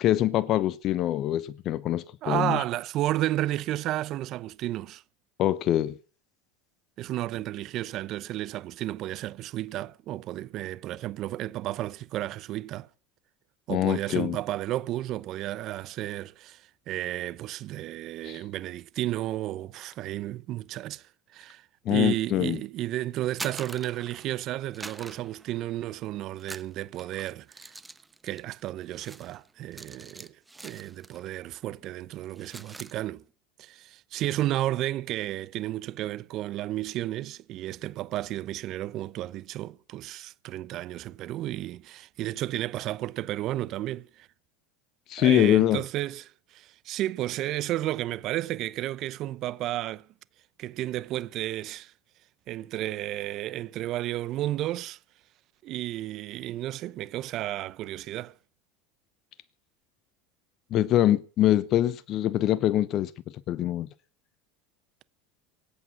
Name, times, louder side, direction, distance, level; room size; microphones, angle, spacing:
voice 1, 0.0-2.6 5.4-6.0 13.7-14.4 18.2-18.4 21.9-22.6 45.1-45.8 60.7-63.1 63.5-63.9, left 13 dB, 50° left, 0.8 m, -24 dB
voice 2, 2.2-5.0 7.0-12.9 13.7-21.1 21.3-27.6 28.2-30.4 30.6-33.2 33.6-44.3 45.2-50.1 50.6-51.9 52.5-55.0 55.6-58.3, right 14 dB, 50° right, 0.8 m, -32 dB
sound 1, 23.2-24.4 24.7-26.0 26.4-31.3 31.6-31.8 32.2-33.0, right 2 dB, 10° right, 1.0 m, -44 dB
25.5 x 8.6 x 6.0 m
hypercardioid pair, 90°, 0 cm